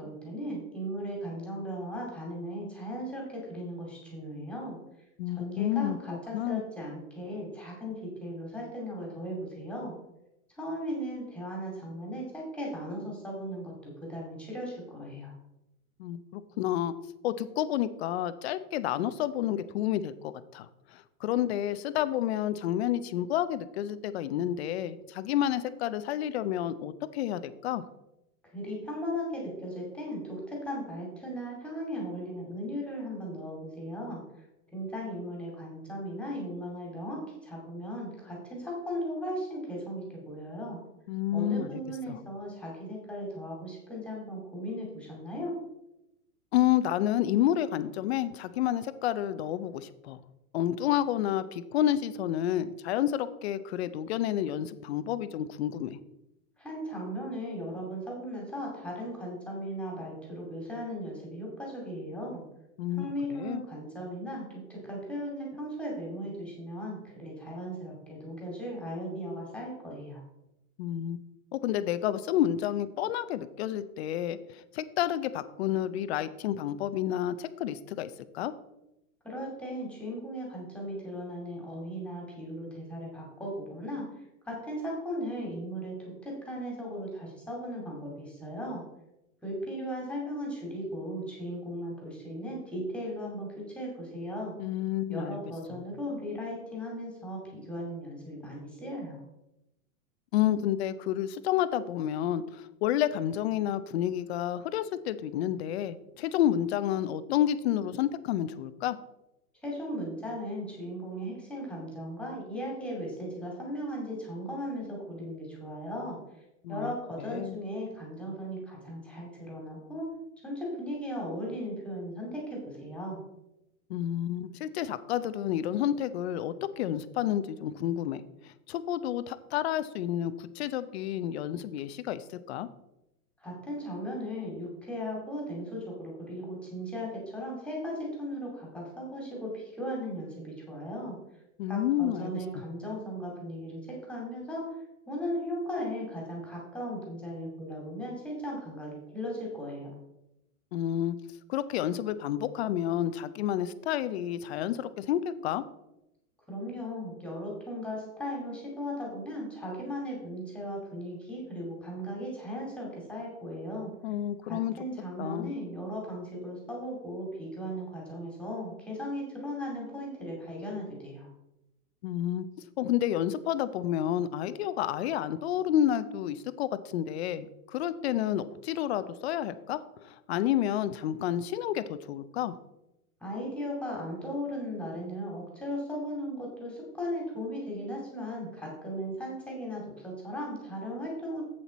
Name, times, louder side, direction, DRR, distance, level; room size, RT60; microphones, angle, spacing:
voice 1, 0.0-4.8 5.3-9.9 10.6-15.3 28.5-34.2 34.7-40.8 41.3-45.5 56.6-62.4 63.0-70.2 79.2-84.1 84.4-85.9 86.2-88.8 89.4-94.5 95.1-99.2 109.6-116.2 116.7-120.1 120.4-123.2 133.4-141.2 141.7-144.8 145.1-149.9 156.5-163.9 164.4-171.3 183.2-191.4, equal, ahead, -3 dB, 2.3 m, -37 dB
voice 2, 5.2-6.6 16.0-16.9 17.2-27.8 41.1-41.8 42.1-42.2 46.5-50.2 50.5-56.0 62.8-63.6 70.8-71.2 71.5-78.5 94.6-95.4 95.7-95.8 100.3-109.0 116.6-116.9 117.2-117.6 123.9-132.7 141.6-142.3 150.7-151.2 151.5-155.6 164.0-164.7 165.2-165.5 172.0-172.4 172.8-182.5, left 11 dB, 45° left, 13 dB, 0.5 m, -30 dB
7.9 x 7.3 x 4.0 m, 0.91 s
hypercardioid pair, 145°, 45 cm